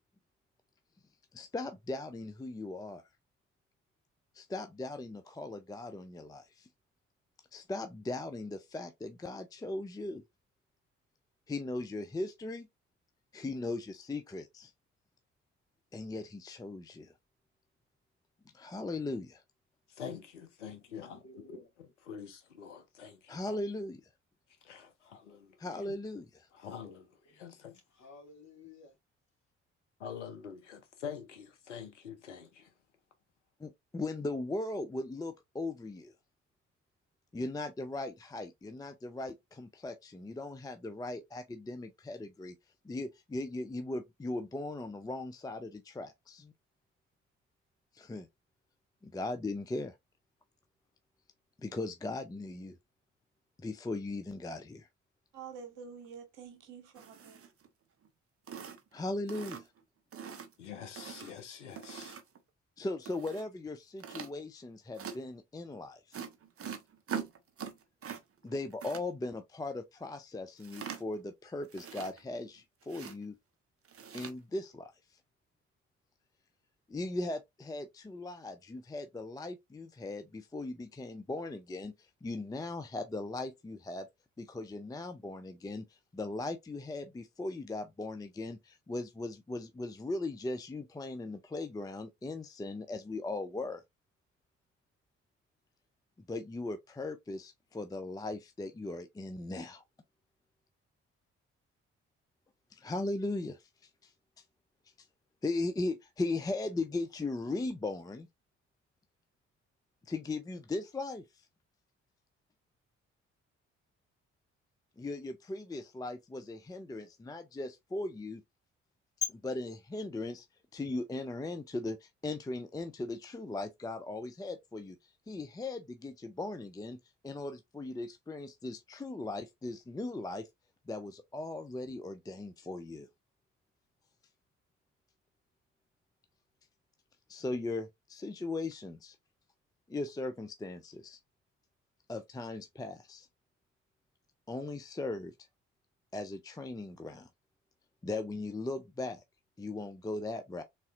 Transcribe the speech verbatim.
Stop doubting who you are. Stop doubting the call of God on your life. Stop doubting the fact that God chose you. He knows your history. He knows your secrets. And yet he chose you. Hallelujah. Thank you. Thank you. Hallelujah. Praise the Lord. Thank you. Hallelujah. Hallelujah. Hallelujah. Hallelujah. Thank you. Hallelujah. Hallelujah. Thank you. Thank you. Thank you. When the world would look over you, you're not the right height. You're not the right complexion. You don't have the right academic pedigree. You, you, you, you, were, you were born on the wrong side of the tracks. God didn't care. Because God knew you before you even got here. Hallelujah. Thank you, Father. Hallelujah. Yes, yes, yes. So, so whatever your situations have been in life, they've all been a part of processing you for the purpose God has for you in this life. You, you have had two lives. You've had the life you've had before you became born again. You now have the life you have because you're now born again. The life you had before you got born again was was was was really just you playing in the playground in sin, as we all were. But you were purposed for the life that you are in now. Hallelujah. He, he, he had to get you reborn to give you this life. Your, your previous life was a hindrance, not just for you, but a hindrance to you enter into the entering into the true life God always had for you. He had to get you born again in order for you to experience this true life, this new life that was already ordained for you. So your situations, your circumstances of times past only served as a training ground that when you look back, you won't go that route.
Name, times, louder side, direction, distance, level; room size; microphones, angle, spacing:
voice 1, 1.3-3.0 4.3-6.7 7.5-10.2 11.5-12.7 13.3-14.7 15.9-17.1 18.5-19.4 23.3-24.1 25.6-26.5 33.6-36.1 37.3-42.6 42.8-46.5 47.9-48.3 49.0-50.0 51.6-52.8 53.6-54.9 58.9-59.7 62.8-66.3 68.4-73.4 74.1-75.2 76.9-84.1 84.4-93.8 96.3-99.8 102.7-104.4 104.8-105.1 105.4-108.3 110.0-111.5 115.0-118.4 119.3-120.5 120.7-127.0 127.2-130.5 130.9-133.1 137.3-139.2 139.9-141.2 142.1-143.3 144.5-145.3 146.1-147.3 148.0-149.2 149.6-150.6, left 2 dB, 10° left, 0.5 m, -38 dB
voice 2, 19.9-21.2 22.1-23.6 24.6-25.9 26.6-27.7 30.0-32.7 60.6-62.2, left 7 dB, 85° left, 0.7 m, -46 dB
voice 3, 20.8-21.7 27.2-27.6 27.9-29.0, left 3 dB, 50° left, 2.1 m, -55 dB
voice 4, 55.3-57.4, right 6 dB, 70° right, 1.4 m, -48 dB
sound 1, 56.9-57.7 58.0-58.1 58.5-59.0 59.3-59.8 60.1-60.5 60.9-62.4 63.0-63.5 64.0-64.3 64.9-65.2 66.1-68.2 68.5-69.0 70.6-71.2 71.6-72.4 72.8-73.2 73.8-74.3, right 7 dB, 40° right, 1.0 m, -43 dB
4.2 x 3.6 x 2.5 m
figure-of-eight pair, 40°, 35 cm